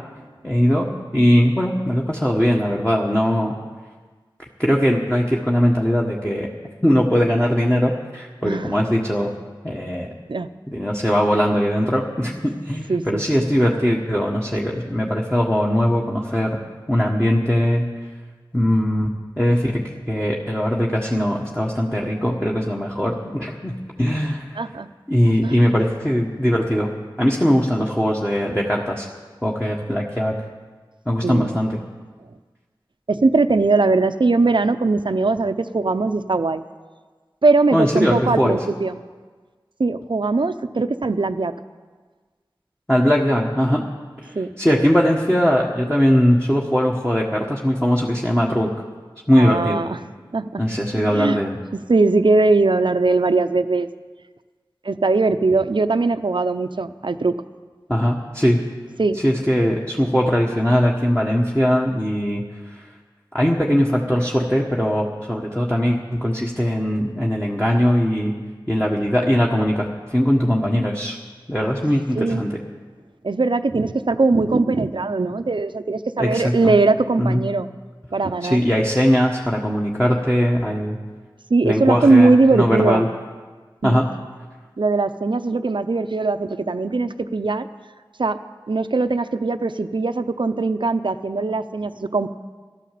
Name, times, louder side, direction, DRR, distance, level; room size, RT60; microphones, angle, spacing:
voice 1, 0.4-0.9 1.1-3.5 4.6-6.5 6.8-9.3 9.6-10.1 10.7-16.6 16.9-17.9 18.5-24.6 25.1-26.9 27.2-29.1 29.4-30.3 31.0-31.8 37.7-38.6 42.9-43.8 44.2-48.7 49.3-49.8 50.6-51.6 57.9-58.6 59.1-62.8 63.3-68.3 68.7-71.2 71.5-72.6 76.2-76.7 77.2-77.4 78.4-81.0 81.6-83.1 83.8-84.1, equal, 10° left, -3 dB, 1.5 m, -20 dB
voice 2, 12.9-13.4 24.6-24.9 25.4-25.6 31.2-31.6 33.1-36.6 37.4-39.0 39.8-41.5 44.3-44.5 49.4-50.0 50.3-50.6 51.1-51.4 51.7-53.9 54.8-57.3 59.0-59.2 72.2-72.4 73.2-77.7 78.1-78.6 81.5-83.0 83.8-84.0 84.8-87.7 88.2-88.4 88.7-92.3, right 3 dB, 70° right, 11 dB, 0.7 m, -20 dB
14.0 x 11.5 x 7.6 m, 1.4 s
wide cardioid pair, 50°, 9 cm